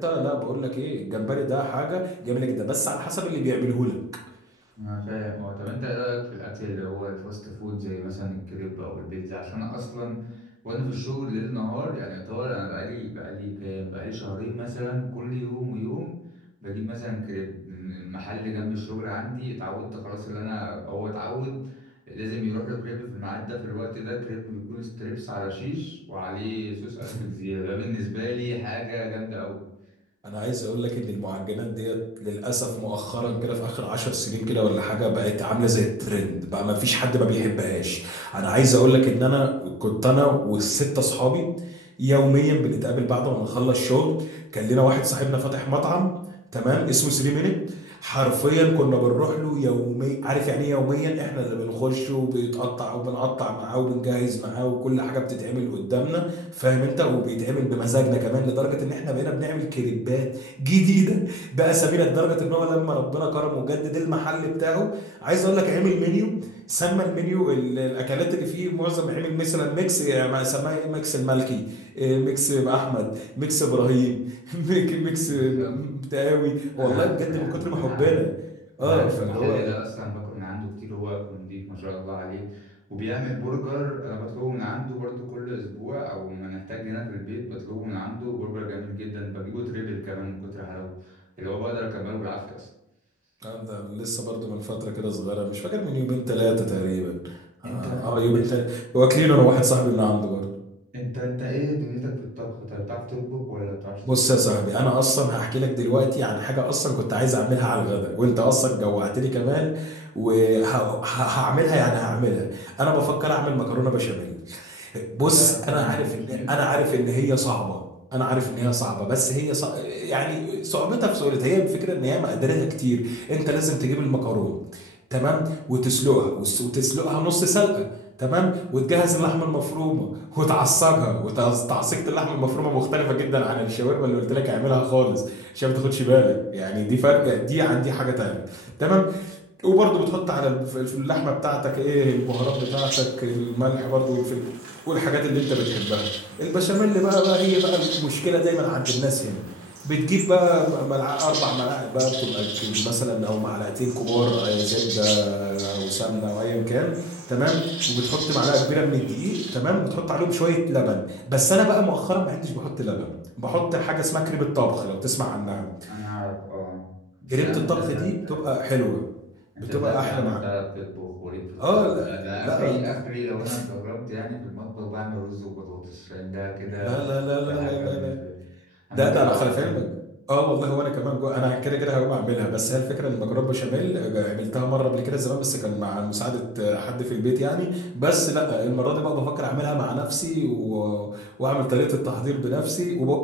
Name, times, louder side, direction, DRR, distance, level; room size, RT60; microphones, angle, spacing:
voice 1, 0.0-4.0 27.1-27.2 30.2-46.1 46.5-66.3 66.7-78.3 78.8-79.7 93.4-97.4 97.7-100.5 104.0-117.8 118.1-127.8 128.2-139.4 139.6-144.4 144.9-149.4 149.8-165.9 167.3-169.1 169.6-170.4 171.6-172.9 173.5-173.6 176.6-178.2 178.9-179.8 180.3-193.2, equal, 15° right, 0 dB, 0.5 m, -23 dB
voice 2, 4.8-16.1 16.6-29.6 75.2-75.7 76.8-78.1 78.8-92.7 97.6-98.4 100.9-104.2 115.3-116.5 129.0-129.3 136.9-137.3 165.9-166.9 167.2-168.4 169.5-178.4 178.7-179.8, left 1 dB, 35° right, -5 dB, 1.1 m, -32 dB
sound 1, 141.7-159.6, right 4 dB, 80° right, 0.7 m, -33 dB
3.3 x 2.6 x 2.7 m, 0.82 s
head